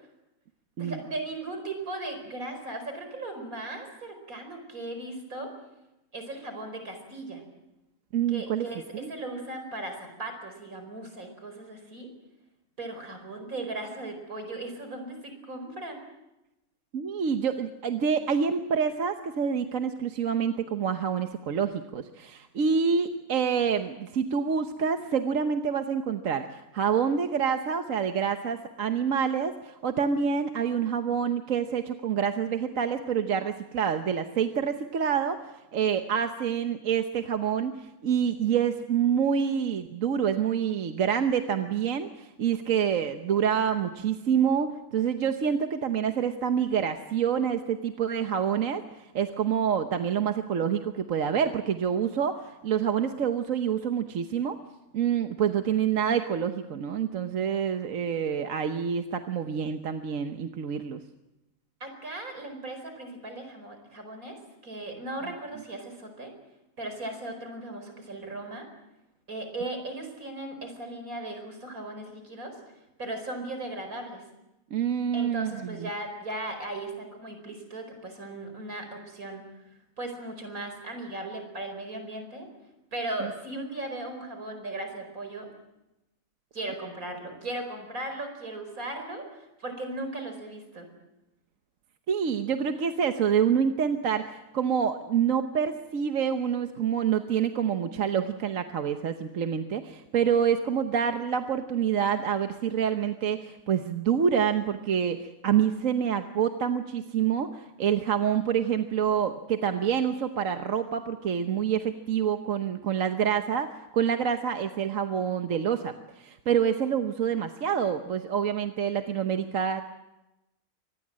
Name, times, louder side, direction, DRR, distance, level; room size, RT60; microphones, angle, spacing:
voice 1, 0.8-5.5 6.1-7.4 8.3-12.1 12.8-16.0 61.8-66.3 66.8-68.7 69.3-72.6 73.0-74.2 75.1-79.4 80.0-82.5 82.9-85.5 86.5-90.9, right 2 dB, 90° right, 6 dB, 5.2 m, -37 dB
voice 2, 8.1-8.7 8.9-9.1 16.9-37.7 38.0-54.6 54.9-61.0 74.7-75.9 92.1-119.8, right 7 dB, 70° right, 7 dB, 1.4 m, -27 dB
25.0 x 20.0 x 7.5 m, 0.95 s
omnidirectional pair, 1.4 m